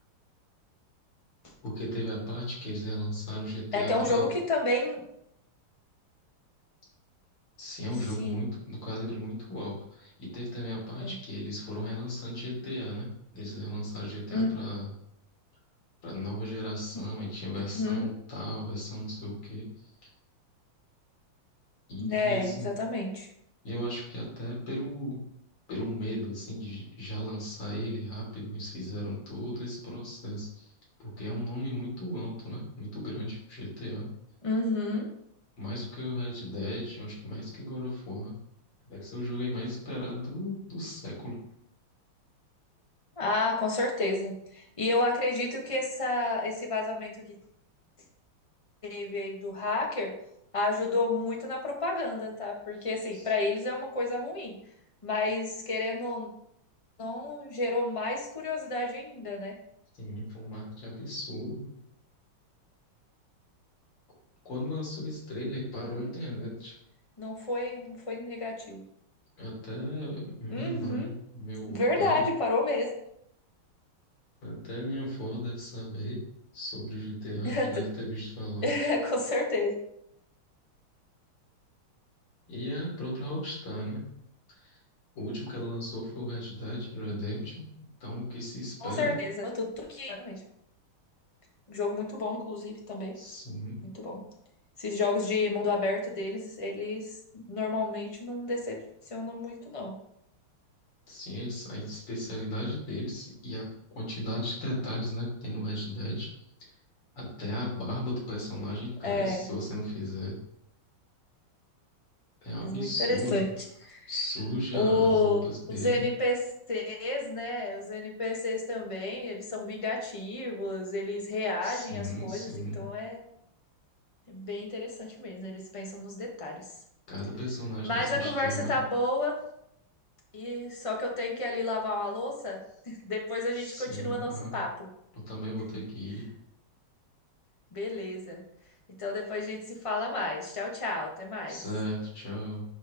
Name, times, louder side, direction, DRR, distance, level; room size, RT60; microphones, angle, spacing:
voice 1, 1.6-4.3 7.6-14.9 16.0-19.7 21.9-22.7 23.6-25.2 25.7-30.7 31.0-34.1 35.6-38.4 38.9-41.4 53.1-53.3 60.0-61.7 64.4-66.7 69.4-72.3 74.4-76.2 76.5-78.7 82.5-84.1 84.5-84.8 85.2-87.7 88.0-89.1 93.1-93.8 101.1-103.7 103.9-106.3 107.2-110.4 112.4-113.4 114.1-116.0 121.6-122.9 127.1-128.8 133.6-134.6 135.1-136.3 141.5-142.6, equal, 90° left, -5 dB, 4.0 m, -36 dB
voice 2, 3.7-5.0 8.2-8.4 11.0-11.1 14.3-14.5 17.7-18.1 22.0-23.3 34.4-35.1 43.2-47.1 48.8-50.1 50.5-54.5 55.0-56.3 57.0-59.5 65.9-66.4 67.2-68.8 70.5-71.1 71.7-73.0 77.4-77.8 78.6-79.8 88.8-90.4 91.7-93.1 93.9-94.2 94.8-98.8 99.0-99.9 109.0-109.4 112.6-113.5 113.8-114.1 114.7-123.2 124.3-126.7 127.8-129.4 130.3-132.6 132.8-134.9 137.7-138.4 139.0-141.6, left 2 dB, 20° left, 0 dB, 1.0 m, -31 dB
10.5 x 4.4 x 3.5 m, 0.74 s
omnidirectional pair, 2.4 m